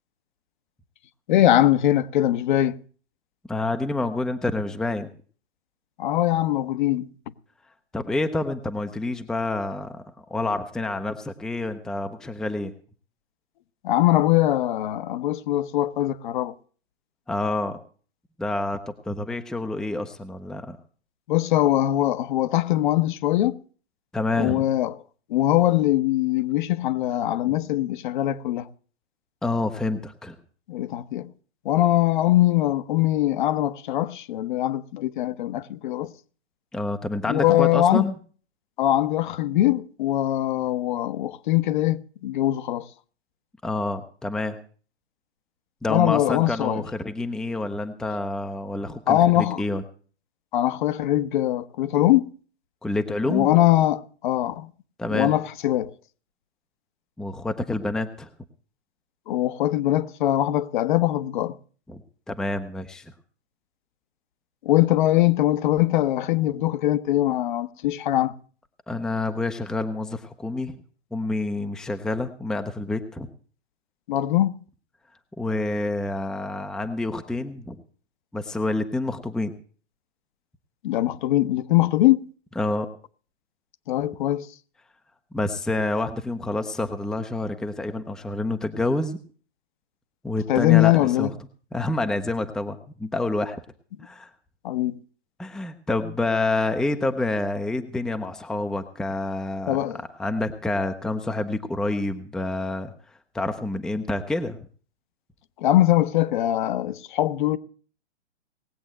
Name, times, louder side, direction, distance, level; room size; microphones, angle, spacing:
voice 1, 1.3-2.8 6.0-7.1 13.8-16.5 21.3-23.6 24.4-25.0 25.3-28.7 30.7-31.3 31.6-36.1 37.3-38.0 38.8-42.9 45.9-46.8 49.1-49.6 50.5-52.3 53.3-54.7 55.1-55.9 59.3-61.5 64.6-68.3 74.1-74.6 80.8-82.3 83.9-84.5 90.5-91.3 94.6-95.0 99.7-100.0 105.6-107.6, left 14 dB, 45° left, 1.0 m, -22 dB
voice 2, 3.5-5.1 7.9-9.9 10.3-12.7 17.3-17.8 18.4-20.8 24.1-24.7 29.4-30.4 36.7-38.2 43.6-44.6 45.8-49.8 52.8-53.5 55.0-55.3 57.2-58.3 61.9-62.0 62.3-63.0 68.9-70.8 71.1-73.3 75.4-77.8 78.3-79.5 82.6-82.9 85.3-89.2 90.2-91.3 91.7-93.6 94.0-94.3 95.4-99.8 100.2-102.9 103.3-104.6, left 2 dB, ahead, 0.7 m, -28 dB
19.0 x 8.0 x 7.5 m
hypercardioid pair, 125°, 34 cm